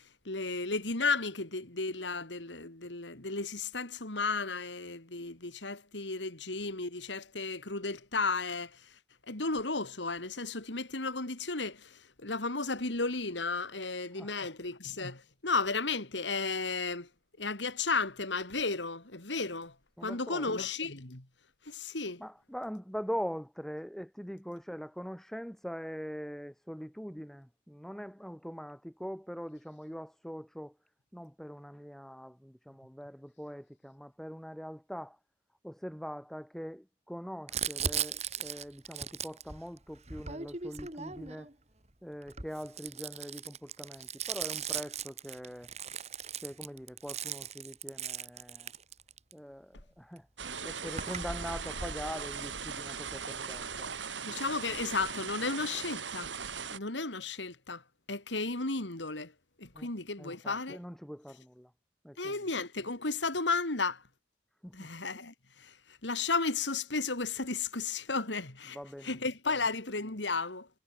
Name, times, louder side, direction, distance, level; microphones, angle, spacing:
voice 1, 0.2-8.8 9.3-17.1 17.4-19.7 20.0-21.3 21.7-22.2 54.2-56.3 56.7-57.8 58.1-59.3 59.6-60.8 62.2-64.0 64.7-65.7 66.0-68.8 69.0-70.7, left 3 dB, 80° left, 3.2 m, -34 dB
voice 2, 14.1-14.5 20.0-20.6 22.2-30.7 31.1-35.2 35.6-41.5 42.0-45.7 46.4-48.7 49.3-50.3 50.6-53.9 59.7-59.9 60.2-61.7 62.0-62.4 64.6-64.9 68.7-69.2, equal, ahead, 2.9 m, -42 dB
Crumpling crinkling, 37.5-41.5 42.2-49.3 50.2-50.3 50.4-52.0, right 7 dB, 35° right, 3.6 m, -38 dB
sound 1, 50.4-56.8, right 6 dB, 90° right, 5.7 m, -39 dB
head